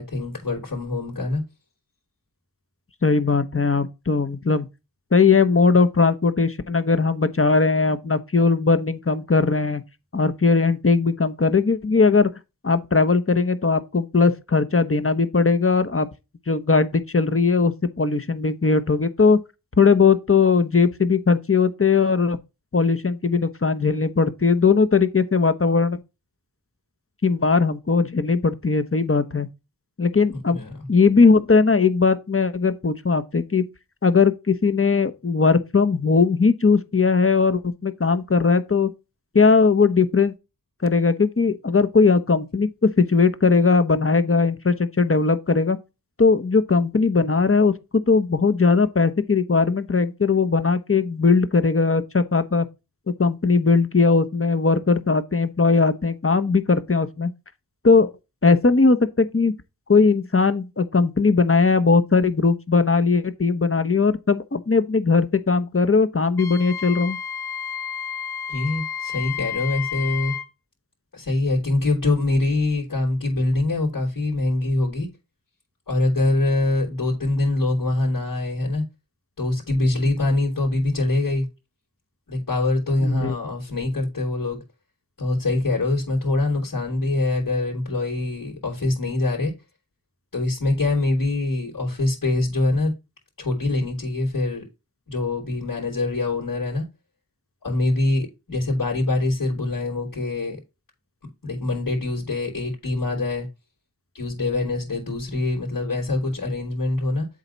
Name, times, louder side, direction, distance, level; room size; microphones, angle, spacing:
voice 1, 0.0-1.4 30.5-30.9 68.5-70.3 71.1-75.1 75.9-78.8 79.4-81.4 82.3-84.6 85.2-89.5 90.3-92.9 93.4-94.6 95.1-96.9 97.6-100.6 101.4-103.5 104.1-107.3, left 2 dB, 65° left, 3.8 m, -24 dB
voice 2, 3.0-4.7 5.1-9.8 10.1-12.3 12.6-16.1 16.5-19.4 19.8-22.4 22.7-26.0 27.2-29.5 30.0-30.6 30.9-33.6 34.0-38.9 39.3-40.3 40.8-45.8 46.2-52.7 53.2-57.3 57.8-58.1 58.4-59.5 59.9-67.2 83.0-83.3, left 4 dB, 35° left, 1.0 m, -19 dB
Wind instrument woodwind instrument, 66.4-70.5, left 8 dB, 90° left, 1.1 m, -31 dB
7.9 x 4.0 x 5.7 m
wide cardioid pair, 65°, 37 cm